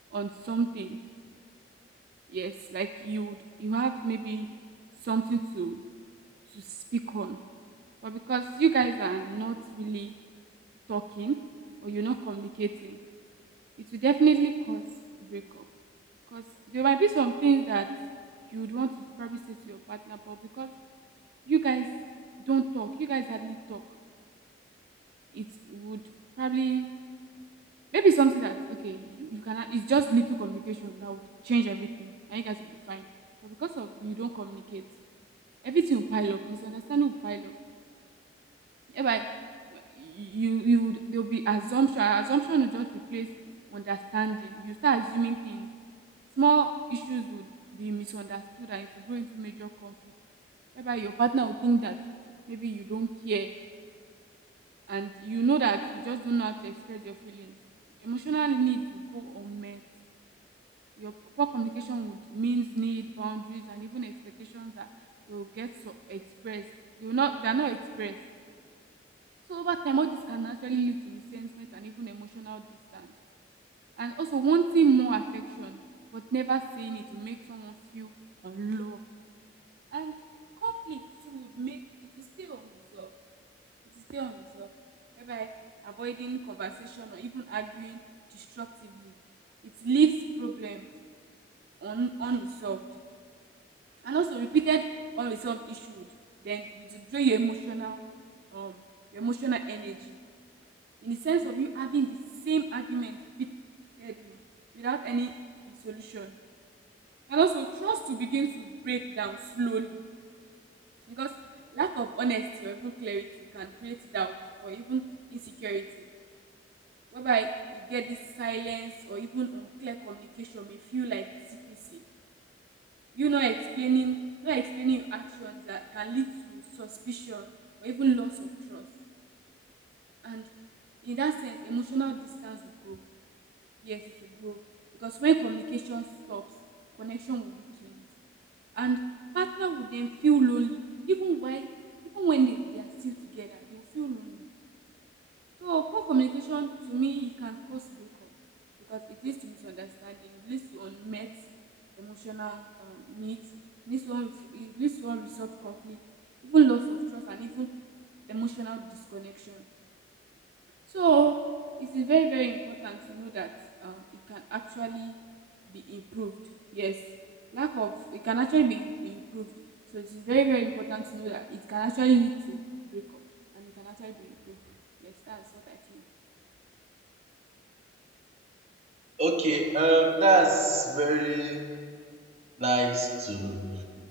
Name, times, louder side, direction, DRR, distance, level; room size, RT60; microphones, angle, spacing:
voice 1, 0.1-1.0 2.3-4.5 5.0-5.8 6.5-7.4 8.0-10.1 10.9-11.4 11.8-13.0 13.9-14.8 15.3-15.6 16.3-17.9 18.5-18.9 19.2-20.7 21.5-21.9 22.5-23.8 25.3-26.0 26.4-26.9 27.9-32.6 32.9-33.0 33.4-34.8 35.6-37.5 38.9-39.2 39.7-43.3 43.7-45.7 46.4-47.5 47.7-49.9 50.8-52.0 52.5-53.5 54.9-57.5 58.0-58.8 59.1-59.8 61.0-64.1 64.4-64.9 65.3-66.6 67.0-68.2 69.5-72.6 72.9-73.1 74.0-75.8 76.1-78.1 78.4-79.0 79.9-80.1 80.6-81.8 82.4-83.1 84.1-84.7 85.2-85.5 85.8-88.0 88.3-89.1 89.8-90.9 91.8-92.8 94.0-94.9 95.2-96.1 96.4-98.0 98.5-98.8 99.1-100.1 101.0-102.2 102.5-103.5 104.0-104.4 104.7-105.3 105.8-106.3 107.3-109.9 111.1-111.3 111.7-113.3 113.5-114.4 114.6-115.0 115.3-115.8 117.1-121.3 121.7-121.8 123.2-124.2 124.4-126.3 126.8-127.5 127.8-128.8 130.2-130.5 131.0-133.0 133.8-134.0 134.4-134.6 135.0-136.4 137.0-137.5 137.8-137.9 138.8-139.0 139.3-140.8 141.1-141.7 142.1-144.3 145.6-148.1 148.9-151.3 152.0-153.4 153.9-156.0 156.4-157.7 158.3-159.6 160.9-161.4 161.8-163.5 163.8-165.2 165.7-166.3 166.7-167.0 167.5-169.5 169.9-172.6 172.9-173.0 173.6-174.6 175.0-176.0, right 5 dB, 55° right, 9 dB, 0.3 m, -29 dB
voice 2, 179.2-181.7 182.6-183.8, right 2 dB, 35° right, 2 dB, 1.1 m, -24 dB
14.5 x 9.1 x 4.4 m, 2.1 s
head